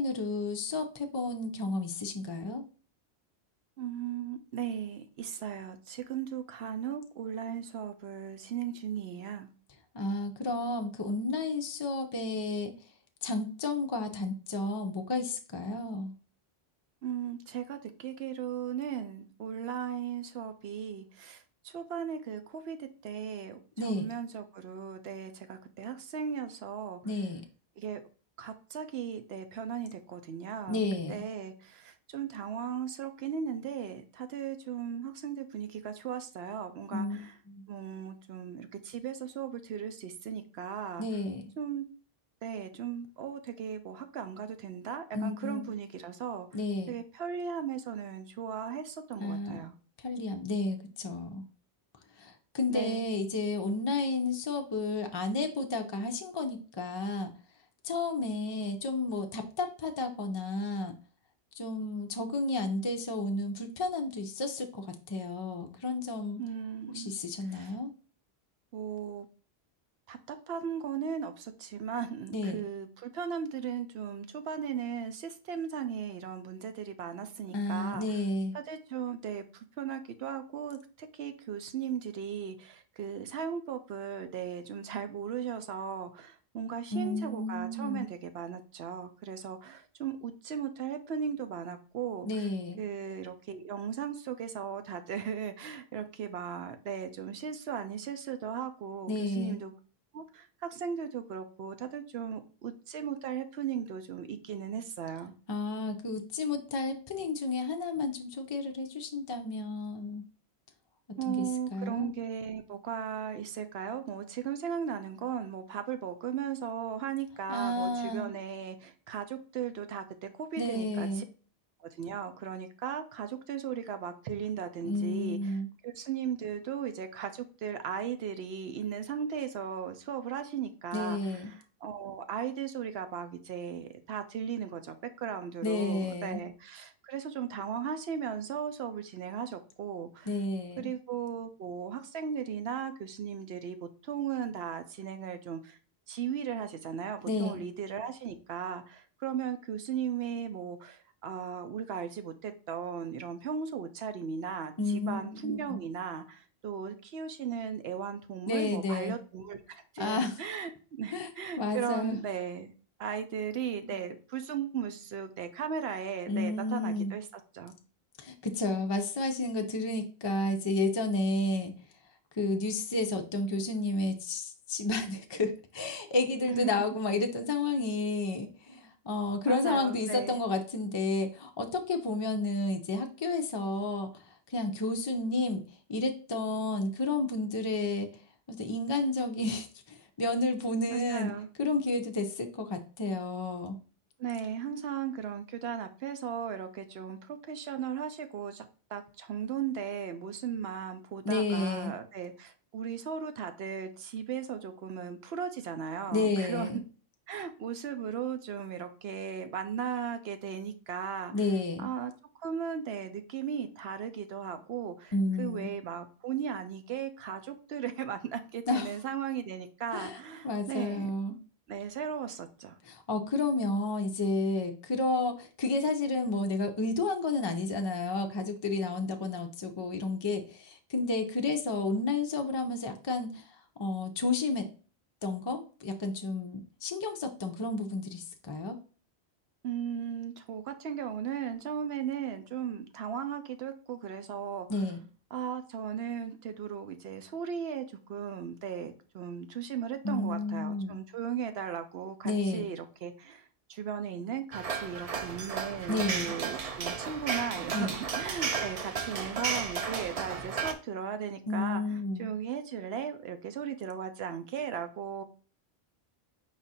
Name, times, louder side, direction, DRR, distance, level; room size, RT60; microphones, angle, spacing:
voice 1, 0.0-2.6 9.9-12.7 13.2-16.1 23.8-24.1 27.0-27.4 30.7-31.2 36.9-37.6 41.0-41.5 45.1-45.6 46.5-46.9 49.2-49.6 50.0-51.5 52.2-57.3 57.8-60.9 61.6-66.4 66.9-67.9 72.3-72.6 77.5-78.6 86.9-88.1 92.2-92.8 99.1-99.6 105.5-110.3 111.3-111.5 111.7-112.1 117.5-118.3 120.6-121.3 124.8-125.7 130.9-131.5 135.6-136.4 140.3-140.9 147.3-147.6 154.8-155.8 158.5-159.2 160.0-160.4 161.1-161.3 161.6-162.2 163.8-163.9 166.3-167.1 168.2-171.7 172.4-184.2 184.5-188.2 188.5-191.3 191.6-193.8 201.2-201.9 206.1-206.8 211.3-211.9 215.1-215.7 218.7-218.9 219.9-220.2 220.4-221.4 222.8-234.7 235.2-238.8 244.7-245.0 250.0-251.0 252.2-252.6 255.9-256.4 257.7-257.9 261.5-262.3, left 2 dB, 40° left, 4 dB, 0.3 m, -31 dB
voice 2, 3.8-9.5 17.0-27.0 27.8-28.0 28.4-30.8 31.1-37.3 37.7-41.1 41.6-41.9 42.4-46.5 46.9-49.8 52.7-53.1 66.4-67.2 67.5-67.7 68.7-69.3 70.1-78.0 78.5-92.5 92.8-99.7 100.1-105.3 111.2-121.2 121.8-125.4 125.8-140.3 140.8-145.8 146.1-162.7 163.0-167.7 176.5-176.9 179.4-180.4 190.9-191.5 194.2-198.6 198.9-206.8 207.3-211.3 211.8-212.1 212.4-221.4 221.7-222.8 239.6-244.7 245.3-253.4 253.7-257.9 258.2-265.2, right 8 dB, 75° right, 9 dB, 0.8 m, -37 dB
sound 1, 254.5-260.7, right 6 dB, 50° right, 0.5 m, -34 dB
4.9 x 2.4 x 4.0 m, 0.38 s
omnidirectional pair, 1.1 m